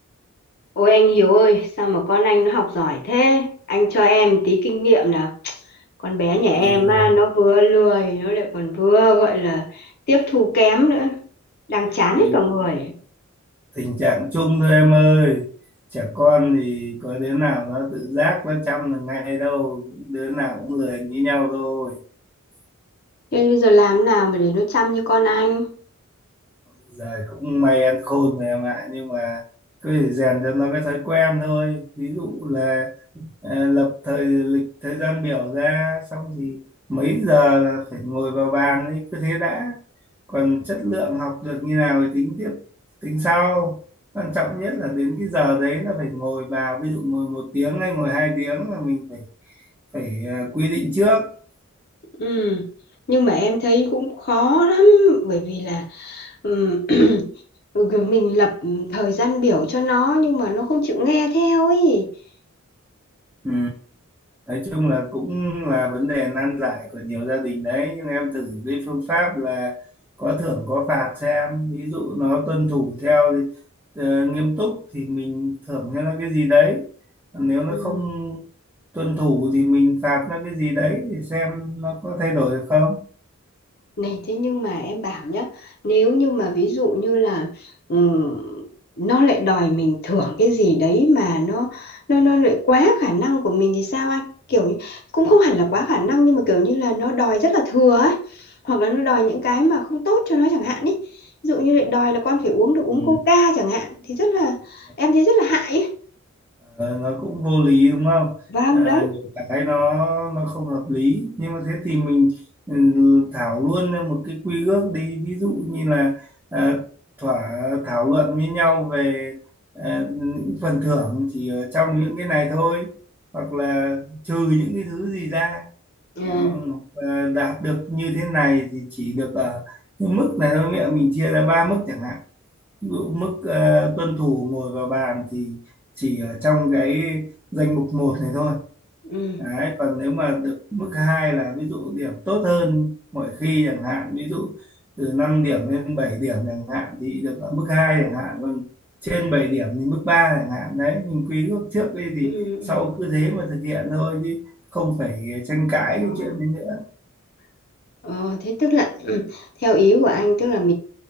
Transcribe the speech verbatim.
Ôi anh Hiếu ơi, sao mà con anh nó học giỏi thế? Anh cho em tí kinh nghiệm nào. Con bé nhà em à, Ừ. nó vừa lười, nó lại còn vừa gọi là tiếp thu kém nữa. Đang chán hết cả Tình, người. tình trạng chung thôi em ơi. Trẻ con thì có đứa nào nó tự giác nó chăm được ngay đâu, đứa nào cũng lười như nhau thôi. Thế bây giờ làm thế nào mà để nó chăm như con anh? Giờ cũng may ăn khôn rồi em ạ, nhưng mà cứ phải rèn cho nó cái thói quen thôi. Ví dụ là à, lập thời lịch thời gian biểu ra, xong thì mấy giờ là phải ngồi vào bàn ấy, cứ thế đã. Còn chất lượng học được như nào thì tính tiếp, tính sau. Quan trọng nhất là đến cái giờ đấy là phải ngồi vào, ví dụ ngồi một tiếng hay ngồi hai tiếng là mình phải phải à, quy định trước. Ừ. Nhưng mà em thấy cũng khó lắm. Bởi vì là ừm, mình lập thời gian biểu cho nó nhưng mà nó không chịu nghe theo ấy. Ừ. Nói chung là cũng là vấn đề nan giải của nhiều gia đình đấy, nhưng em thử cái phương pháp là có thưởng có phạt xem. Ví dụ nó tuân thủ theo thì, ờ, nghiêm túc thì mình thưởng cho nó cái gì đấy. Còn nếu nó không Ừ. tuân thủ thì mình phạt nó cái gì đấy, thì xem nó có thay đổi được không. Này thế nhưng mà em bảo nhá, nếu như mà ví dụ như là ừm, nó lại đòi mình thưởng cái gì đấy mà nó nó nó lại quá khả năng của mình thì sao anh? Kiểu như- cũng không hẳn là quá khả năng nhưng mà kiểu như là nó đòi rất là thừa ấy, hoặc là nó đòi những cái mà không tốt cho nó chẳng hạn ấy. Ví dụ như lại đòi là con phải uống được uống Ừ. coca chẳng hạn thì rất là em thấy rất là hại ấy. Ờ, nó cũng vô lý đúng không? Vâng Ờ, đấy. nhiều cái nó nó không hợp lý, nhưng mà thế thì mình ừ, thảo luôn ra một cái quy ước đi. Ví dụ như là ờ, thỏa thảo luận với nhau về ờ, những phần thưởng chỉ ở trong những cái này thôi, hoặc là trừ những cái thứ gì ra. Ừ. Ờ, và đạt được như thế này thì chỉ được ở cái mức này thôi, nghĩa là mình chia ra ba mức chẳng hạn. Ví dụ mức ờ, tuân thủ ngồi vào bàn thì chỉ ở trong cái danh mục một này thôi. Ừ. Đấy, còn nếu mà được mức hai là ví dụ điểm tốt hơn mọi khi chẳng hạn, ví dụ từ năm điểm lên bảy điểm chẳng hạn thì được ở mức hai chẳng hạn, còn trên bảy điểm thì mức ba chẳng hạn. Đấy, mình quy ước trước đi thì Ừ. sau cứ thế mà thực hiện thôi, chứ không phải tranh cãi cái chuyện đấy nữa. Ờ, thế tức là ừ, theo ý của anh tức là mình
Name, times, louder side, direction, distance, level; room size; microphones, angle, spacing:
voice 1, 0.8-5.5 6.0-11.2 11.7-12.9 23.3-25.7 52.2-52.7 53.1-57.3 57.7-62.1 77.7-78.0 84.0-85.5 85.8-87.5 87.9-88.7 89.0-98.2 98.6-101.0 101.4-105.9 108.5-109.1 126.2-126.6 139.0-139.4 152.2-152.8 156.0-156.4 158.0-160.7, left 1 dB, 45° left, 0.5 m, -18 dB
voice 2, 6.5-7.1 12.1-12.4 13.7-15.5 15.9-22.0 26.9-29.4 29.8-36.6 36.9-39.8 40.3-42.6 43.0-43.8 44.1-49.2 49.9-51.3 63.4-63.8 64.5-69.7 70.2-73.5 74.0-76.9 77.3-78.4 78.9-83.0 102.9-103.2 106.7-108.4 108.7-112.3 112.7-116.2 116.5-116.9 117.2-119.4 119.8-122.9 123.3-125.7 126.2-132.2 132.8-135.6 136.0-138.6 139.4-144.6 145.0-148.7 149.0-152.4 152.6-156.9, left 1 dB, 10° right, 0.3 m, -22 dB
2.1 x 2.1 x 3.0 m
head